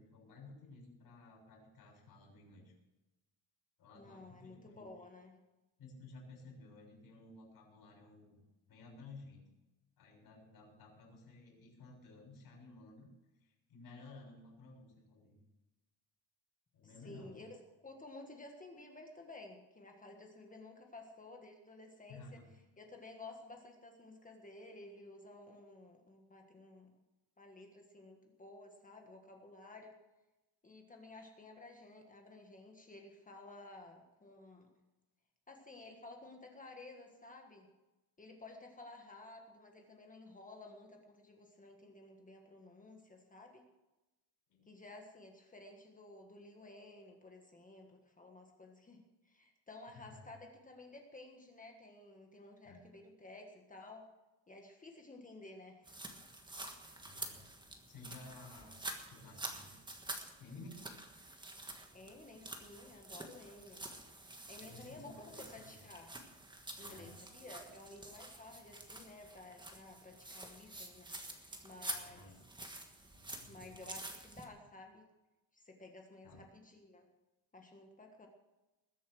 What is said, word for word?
Estou mais do que nisso para praticar as falas do inglês. Eu adoro, Ah, é porque, muito tipo, não bom, né? sei se tu já percebeu, ele tem um vocabulário bem abrangente. Aí dá, dá, dá para você ir cantando, se animando e melhorando a tua pronúncia também. É bem legal. Sim, eu escuto muito Justin Bieber também, que minha fase de Justin Bieber nunca passou desde a adolescência. E eu também gosto bastante das músicas dele. Ele usa um, um- uma, tem um- uma letra assim muito boa, sabe? Vocabulário. E também acho bem abrangen- abrangente. Ele fala com, assim, ele fala com muita clareza, sabe? Ele pode até falar rápido, mas ele também não enrola muito a ponto de você não entender muito bem a pronúncia, sabe? Que já é assim, é diferente do, do Lil Wayne, por exemplo, que fala umas coisas que tão arrastada que também depende, né? Tem, tem muito rap que veio do Texas e tal, e é difícil de entender, né? Você já escutasse Eminem? Eminem, sim, adoro Eminem. Eminem também é bom pra você praticar inglês. Sabia? É um nível mais hard, assim, né? Pra, pra praticar listening, né? Mas, mas eu acho que dá, sabe? Você pega as manhas rapidinho. Acho muito bacana.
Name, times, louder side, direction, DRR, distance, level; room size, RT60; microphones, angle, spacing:
voice 1, 0.0-2.7 3.8-4.8 5.8-9.4 10.0-13.1 13.4-15.4 16.7-17.4 22.1-22.4 44.5-44.7 49.9-50.3 52.6-52.8 56.9-57.5 57.9-59.8 60.4-60.8 64.6-65.9 66.8-67.2 71.9-72.3 73.1-73.8 76.2-76.5, left 3 dB, 45° left, -2 dB, 6.6 m, -55 dB
voice 2, 3.9-5.4 17.0-22.4 22.8-26.9 27.4-30.0 30.6-34.7 35.5-37.7 38.2-43.6 44.7-54.1 54.5-55.9 61.9-64.0 64.5-65.2 65.5-66.1 66.8-72.3 73.5-75.1 75.5-77.1 77.5-78.3, left 2 dB, 15° left, 2 dB, 1.5 m, -54 dB
sound 1, 55.8-74.5, right 2 dB, 10° right, 1.4 m, -48 dB
20.5 x 8.4 x 6.2 m, 1.0 s
cardioid pair, 170°, 47 cm